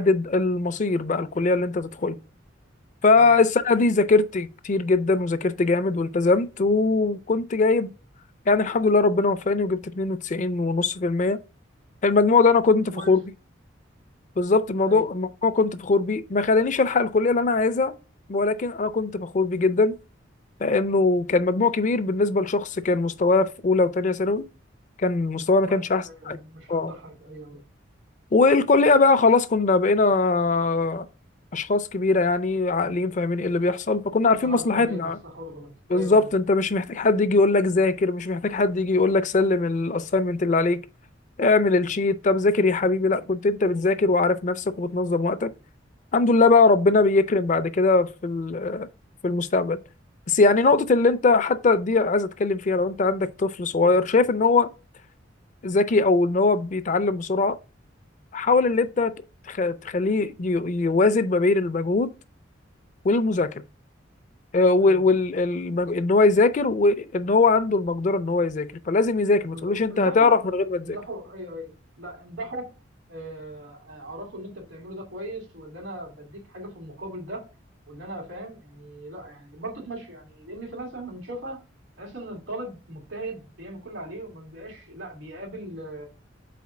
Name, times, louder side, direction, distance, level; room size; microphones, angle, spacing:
voice 1, 0.0-2.2 3.0-7.9 8.5-11.4 12.0-13.2 14.4-18.0 18.3-20.0 20.6-24.5 25.0-26.4 26.7-26.9 28.3-31.0 31.5-35.2 35.9-40.8 41.4-45.5 46.1-48.9 49.2-49.8 50.3-54.7 55.6-57.6 58.3-59.1 59.5-62.1 63.0-63.5 64.5-71.0, left 3 dB, 40° left, 0.4 m, -21 dB
voice 2, 25.6-27.6 34.4-36.3 64.8-65.0 69.5-70.3 70.8-72.7 73.1-77.5 77.9-81.6 82.0-86.1, right 1 dB, 85° right, 2.6 m, -38 dB
4.4 x 4.2 x 5.7 m
head